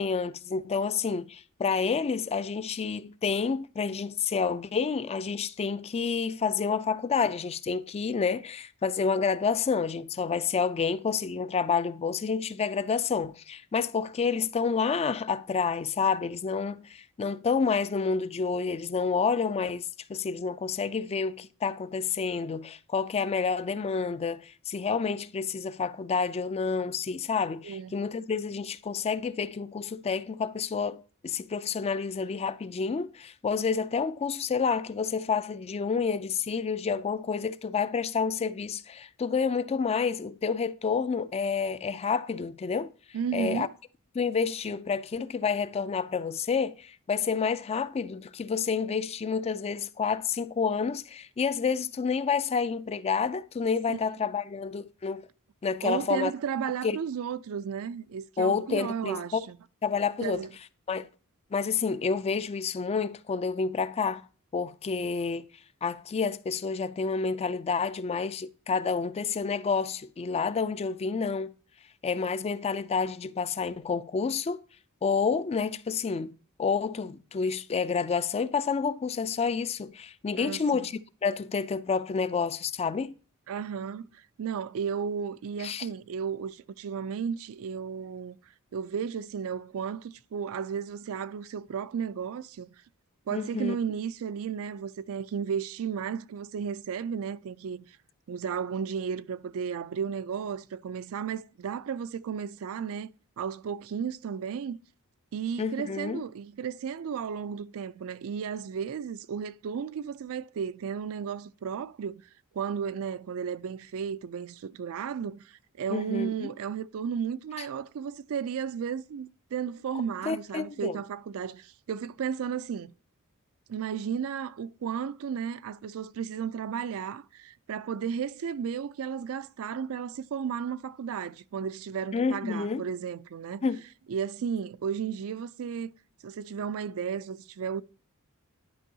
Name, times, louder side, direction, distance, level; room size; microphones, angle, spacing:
voice 1, 0.0-42.9 43.3-43.7 44.1-55.3 55.6-56.3 56.8-57.0 58.4-59.4 59.8-60.4 60.9-61.1 61.5-64.2 64.5-65.5 65.8-71.5 72.0-74.6 75.0-83.2 85.6-85.9 93.3-93.8 105.6-106.2 115.9-116.5 120.3-121.0 132.1-132.8 133.6-133.8, left 5 dB, 30° left, 0.3 m, -29 dB
voice 2, 43.1-43.7 53.9-54.0 55.8-59.6 60.2-60.5 80.4-80.9 83.5-88.4 88.7-92.7 93.3-97.8 98.3-103.1 103.4-104.8 105.3-112.2 112.5-122.9 123.7-133.6 134.1-135.9 136.2-137.8, right 7 dB, 65° right, 0.4 m, -34 dB
11.0 x 5.3 x 2.7 m
head